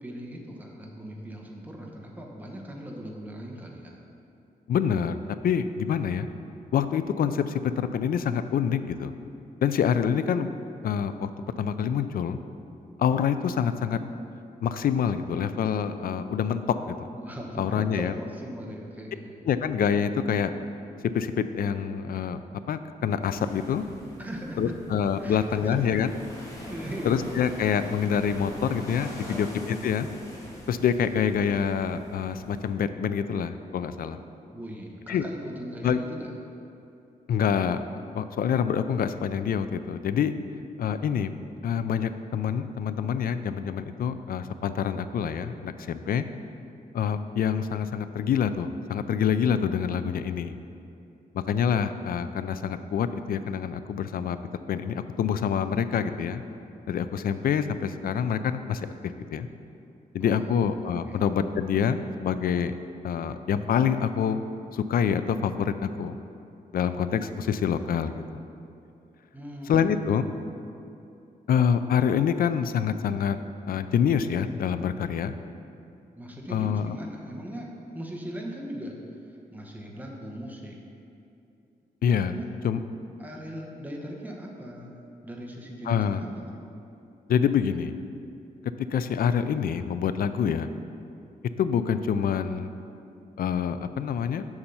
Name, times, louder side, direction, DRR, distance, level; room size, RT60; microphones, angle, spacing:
voice 1, 0.0-4.0 17.1-19.4 24.2-24.7 25.2-25.8 26.7-27.2 29.1-29.4 34.5-36.3 60.2-60.6 61.1-61.2 69.3-69.9 76.1-79.0 79.3-80.8 82.0-82.5 83.2-84.9 85.2-86.6, equal, 10° right, -1 dB, 1.2 m, -39 dB
voice 2, 4.7-5.2 5.4-6.3 6.7-9.1 9.6-10.5 10.8-11.3 11.6-12.4 13.0-14.0 14.6-17.0 17.6-18.1 19.5-20.5 21.1-22.4 22.7-23.8 24.6-26.1 27.0-30.1 30.7-34.2 35.1-35.2 35.8-36.0 37.3-37.8 38.1-40.3 40.8-41.4 41.6-46.2 46.9-50.6 51.3-54.4 54.7-56.4 56.9-58.8 59.3-59.5 60.1-62.7 63.0-64.4 64.7-66.2 66.7-68.1 69.7-70.2 71.5-73.4 73.7-75.4 76.5-77.0 82.0-82.4 82.6-82.8 85.9-86.2 87.3-87.9 88.9-90.7 91.6-92.7 93.4-94.5, left 7 dB, 65° left, 11 dB, 0.4 m, -26 dB
sound 1, 23.2-32.7, equal, 20° left, 1.9 m, -43 dB
7.2 x 6.4 x 5.5 m, 2.7 s
cardioid pair, 110°, 16 cm